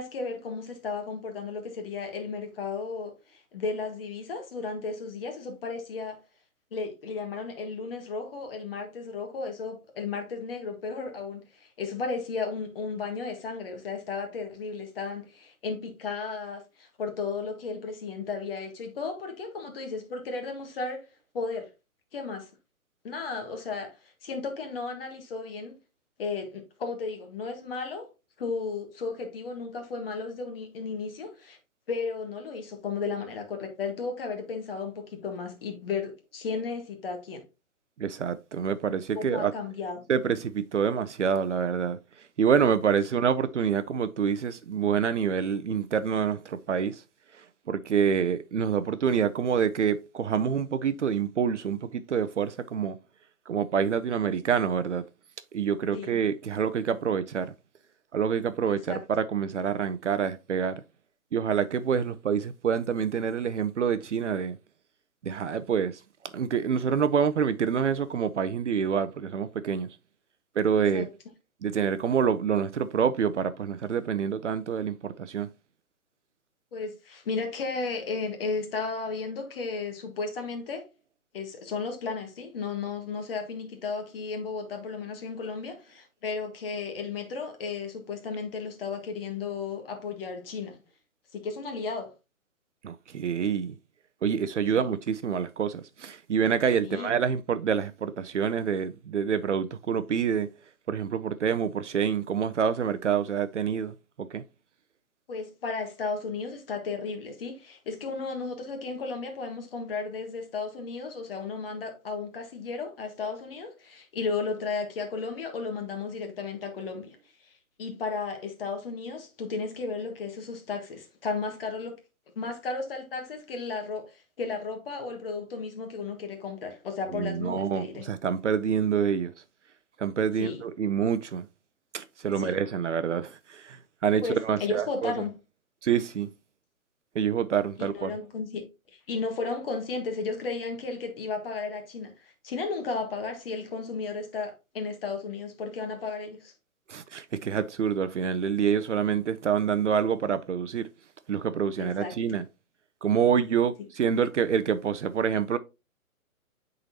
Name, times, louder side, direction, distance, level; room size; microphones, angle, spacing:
voice 1, 0.0-6.2 6.7-21.0 21.3-21.7 22.1-22.5 23.0-23.9 24.2-25.7 26.2-28.1 28.4-31.6 31.9-37.4 39.1-40.0 55.9-56.2 58.7-59.0 70.7-71.1 76.7-80.9 81.3-90.8 91.3-92.1 94.7-94.8 96.8-97.1 105.3-117.2 117.8-122.0 122.3-128.1 130.4-130.6 132.4-132.5 134.2-135.3 137.8-138.6 138.9-146.5 151.8-152.2, left 4 dB, 40° left, 1.6 m, -34 dB
voice 2, 38.0-39.5 40.1-42.0 42.4-47.0 47.7-53.0 53.5-55.0 55.5-57.5 58.1-60.7 61.3-64.6 65.2-66.0 66.3-69.9 70.6-71.1 71.6-75.5 92.8-93.8 94.2-100.5 100.9-104.4 127.1-129.3 130.0-131.5 131.9-135.1 135.8-136.3 137.1-138.1 146.9-150.9 151.3-152.4 153.0-155.6, right 7 dB, 55° right, 0.6 m, -27 dB
8.6 x 4.0 x 2.8 m
figure-of-eight pair, 135°, 42 cm